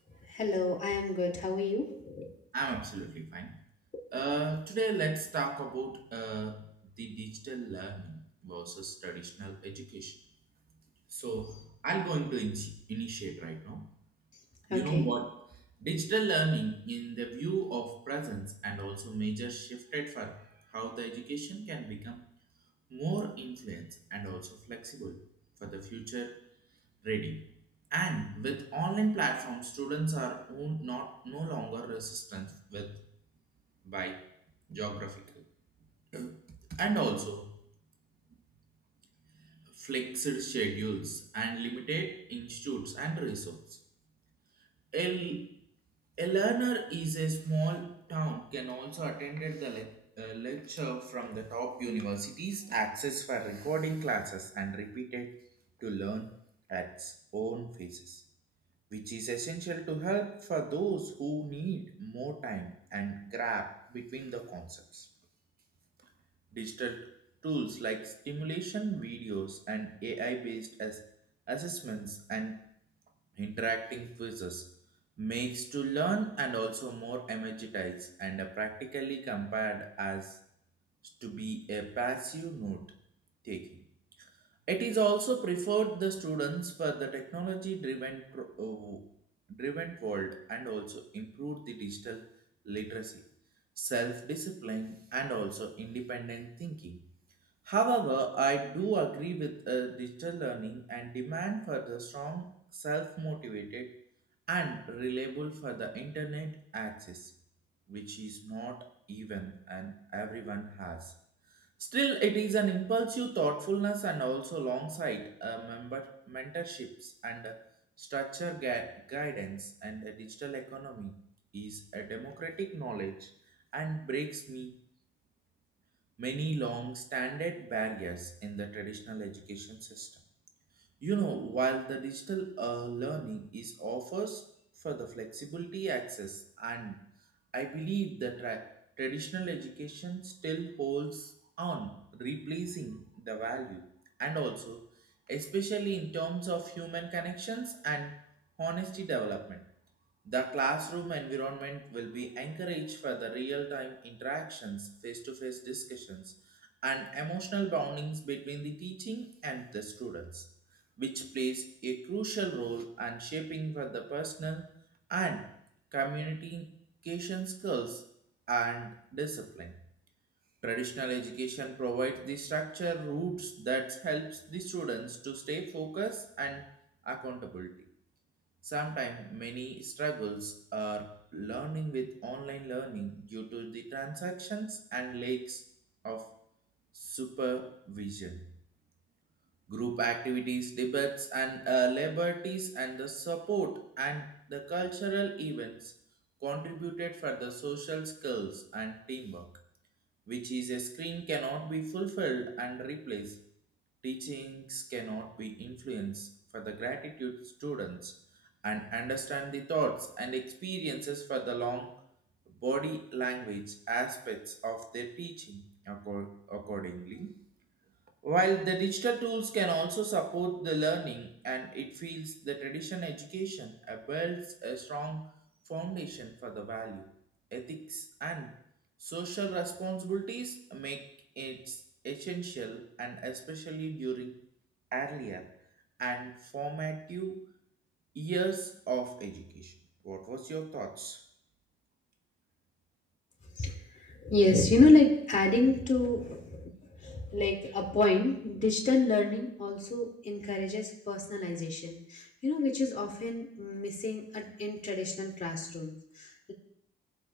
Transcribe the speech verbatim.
Hello, I am good. How are you? I'm absolutely fine. Uh, today, let's talk about uh, the digital learning versus traditional education. So, I'm going to in- initiate right now. You know Okay. what? Digital learning, in the view of presence and also major shifted for how the education can become more influence and also flexible for the future ready. And with online platforms, students are own- not no longer resistant with by geographical and also flexed schedules and limited institutes and resources. A, a learner is a small town can also attend the le- uh, lecture from the top universities, access for recording classes and repeated to learn at its own phases, which is essential to help for those who need more time and grab between the concepts. Digital tools like stimulation videos and A I based as assessments and interacting quizzes makes to learn and also more energized and practically compared as to be a passive note taking. It is also preferred the students for the technology driven pro- uh, driven world and also improve the digital literacy, self discipline and also independent thinking. However, I do agree with uh, digital learning and demand for the strong self motivated and reliable for the internet access, which is not even and everyone has. Still, it is an impulsive thoughtfulness and also alongside uh, member mentorships and uh, structure gui- guidance and a digital economy is a democratic knowledge and breaks me many long-standing barriers in the traditional education system. You know, while the digital uh, learning is offers for the flexibility access, and I believe that tra- traditional education still holds on replacing the value, and also especially in terms of human connections and honesty development. The classroom environment will be encouraged for the real-time interactions, face-to-face discussions, and emotional bondings between the teaching and the students, which plays a crucial role in shaping for the personal and communication skills and discipline. Traditional education provides the structure roots that helps the students to stay focused and accountability. Sometimes many struggles are learning with online learning due to the transactions and lacks of supervision. Group activities, debates, and uh, liberties, and the support and the cultural events contributed for the social skills and teamwork, which is a screen cannot be fulfilled and replaced. Teachings cannot be influenced for the gratitude students and understand the thoughts and experiences for the long body language aspects of their teaching accord- accordingly. While the digital tools can also support the learning and it feels the traditional education uh, builds a strong foundation for the value, ethics and social responsibilities make it essential and especially during earlier and formative years of education. What was your thoughts? Yes, you know, like adding to like a point, digital learning also encourages personalization, you know, which is often missing at- in traditional classrooms.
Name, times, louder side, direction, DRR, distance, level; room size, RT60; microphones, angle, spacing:
voice 1, 0.3-2.2 14.7-15.1 243.6-246.7 247.0-256.5, left 2 dB, 40° left, 1 dB, 2.4 m, -28 dB
voice 2, 2.5-3.6 4.1-6.7 7.0-10.1 11.1-13.9 14.7-15.5 15.8-22.2 22.9-25.2 25.6-26.4 27.0-27.4 27.9-33.0 33.8-34.3 34.7-35.4 36.1-36.4 36.7-37.6 39.7-43.6 44.9-45.5 46.2-55.3 55.8-56.4 56.7-58.2 58.9-65.1 66.5-67.1 67.4-71.0 71.5-72.7 73.4-74.6 75.2-80.4 81.2-82.9 83.4-83.7 84.2-84.3 84.7-89.1 89.5-92.2 92.6-93.2 93.8-97.0 97.6-103.9 104.5-107.3 107.9-111.1 111.8-117.6 118.0-121.1 121.5-123.3 123.7-124.7 126.2-130.1 131.0-134.5 134.8-137.0 137.5-141.3 141.6-143.8 144.2-144.8 145.3-148.2 148.6-149.6 150.2-156.3 156.8-160.4 161.0-164.7 165.1-165.5 165.9-166.7 167.0-168.0 168.5-169.7 170.6-176.7 177.0-177.7 178.6-185.6 186.0-186.3 186.9-188.4 189.7-195.9 196.4-199.5 200.3-203.4 204.0-208.1 208.6-212.0 212.6-217.3 218.2-225.3 225.7-227.1 227.5-228.5 229.0-231.1 231.4-234.4 234.9-235.5 236.0-237.4 238.1-239.7 240.0-241.2, right 5 dB, 50° right, 5 dB, 1.1 m, -35 dB
19.5 x 7.6 x 2.4 m, 0.71 s
cardioid pair, 90°, 20 cm